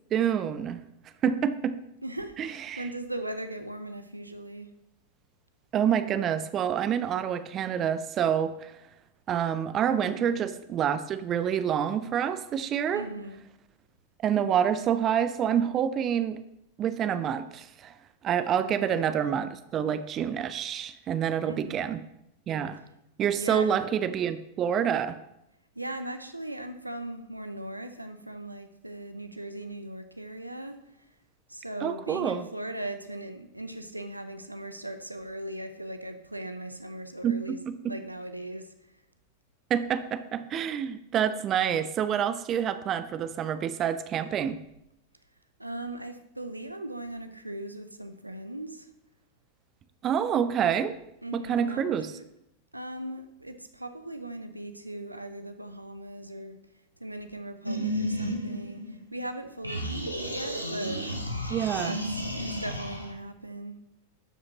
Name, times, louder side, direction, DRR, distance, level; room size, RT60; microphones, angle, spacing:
voice 1, 0.1-0.8 1.2-1.7 2.4-2.9 5.7-8.7 9.3-13.1 14.2-16.4 16.8-17.9 18.2-22.0 22.5-22.8 23.2-25.2 31.8-32.5 37.2-37.6 39.7-44.6 50.0-51.0 51.3-52.1 61.5-62.0, right 8 dB, 30° right, 12 dB, 0.4 m, -27 dB
voice 2, 2.0-4.7 10.2-10.5 12.9-13.4 18.6-19.2 21.4-22.0 23.4-23.8 25.8-31.1 31.5-38.7 45.6-48.9 51.2-52.3 52.7-56.6 57.0-61.2 61.7-63.8, right 1 dB, 85° right, 8 dB, 0.6 m, -39 dB
Disturbing Monster Sounds, 57.6-59.3 59.6-63.1, equal, 90° left, 0.8 m, -32 dB
11.5 x 5.0 x 2.9 m, 0.83 s
figure-of-eight pair, 90°, 0 cm